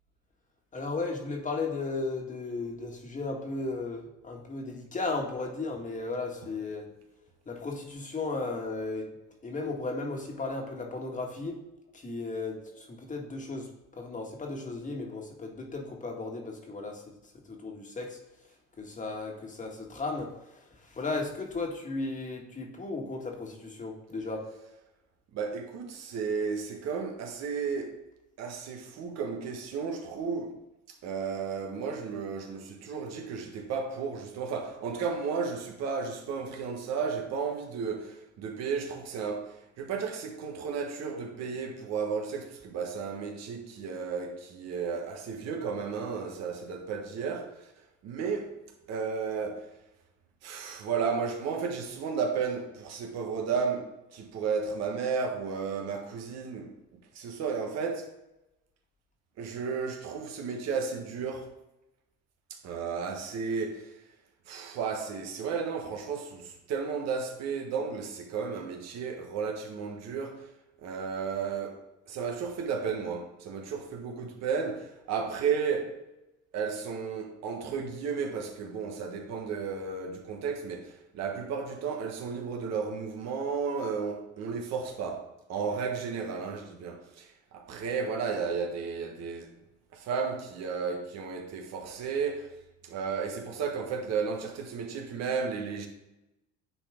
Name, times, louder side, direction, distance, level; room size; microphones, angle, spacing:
voice 1, 0.7-6.8 7.5-9.1 9.4-11.6 11.9-13.7 13.9-17.0 17.5-18.2 18.8-20.3 20.9-24.4, left 3 dB, 25° left, 1.8 m, -35 dB
voice 2, 25.3-28.0 28.4-30.6 31.0-47.7 48.0-48.5 48.9-49.7 50.4-58.1 59.4-61.5 62.5-63.9 64.5-70.5 70.8-76.0 76.5-89.5 89.9-92.5 92.8-95.9, right 5 dB, 60° right, 1.5 m, -33 dB
9.7 x 4.1 x 3.7 m
supercardioid pair, 95°, 29 cm